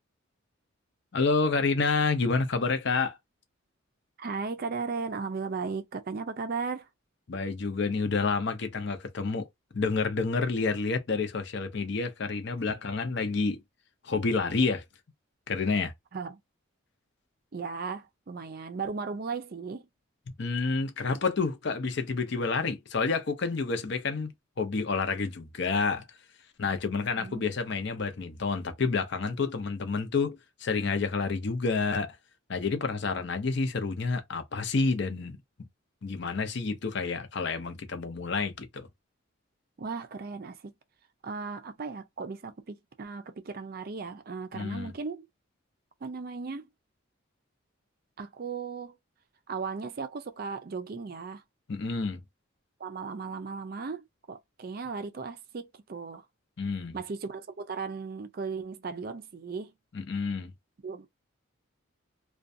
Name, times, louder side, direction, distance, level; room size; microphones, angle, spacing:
voice 1, 1.1-3.2 7.3-9.5 9.7-13.6 14.0-14.8 15.5-15.9 20.4-24.3 24.6-26.1 26.6-32.2 32.5-35.4 36.0-38.9 44.5-44.9 51.7-52.2 56.6-57.0 59.9-60.5, left 4 dB, 55° left, 0.6 m, -29 dB
voice 2, 4.2-6.9 16.1-16.4 17.5-19.8 27.2-27.4 39.8-40.7 41.2-45.2 46.0-46.7 48.2-49.0 49.5-51.4 52.8-56.3 56.9-59.7 60.8-61.1, right 4 dB, 45° right, 0.4 m, -36 dB
2.4 x 2.2 x 2.6 m
head